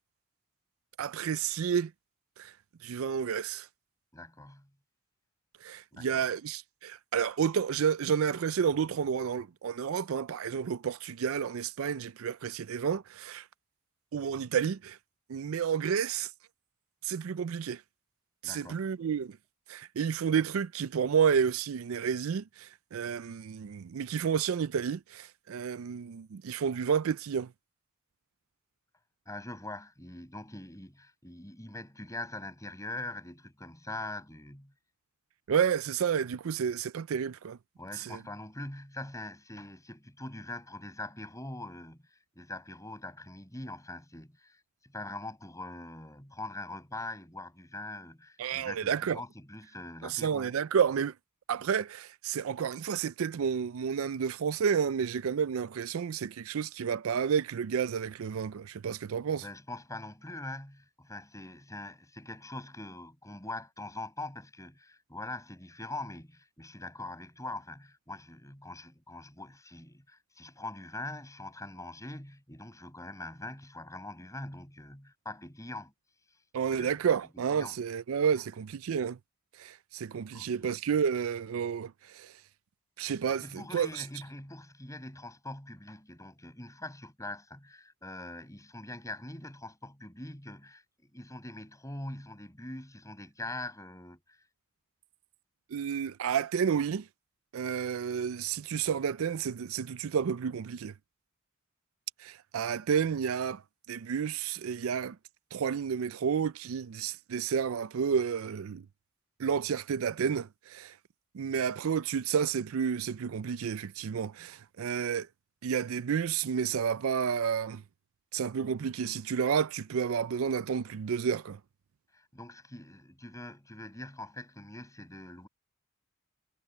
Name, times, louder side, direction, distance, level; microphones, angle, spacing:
voice 1, 1.0-1.9 2.4-2.5 2.8-3.7 5.6-13.4 14.1-15.0 15.3-16.3 17.0-17.8 18.4-19.4 19.7-27.5 35.5-37.6 38.1-38.2 48.4-49.2 50.0-51.1 51.5-59.4 76.5-79.2 79.6-82.3 83.0-83.9 95.7-97.0 97.5-100.9 102.2-103.6 103.9-105.2 105.5-108.8 109.4-110.9 111.3-115.3 115.6-117.8 118.3-121.6, right 7 dB, 80° right, 0.4 m, -30 dB
voice 2, 4.1-4.7 5.9-6.3 18.4-18.9 29.3-34.7 37.8-50.6 59.4-75.9 76.7-77.2 77.5-77.8 80.3-80.7 83.4-94.4 122.1-125.5, left 2 dB, 15° left, 5.5 m, -43 dB
head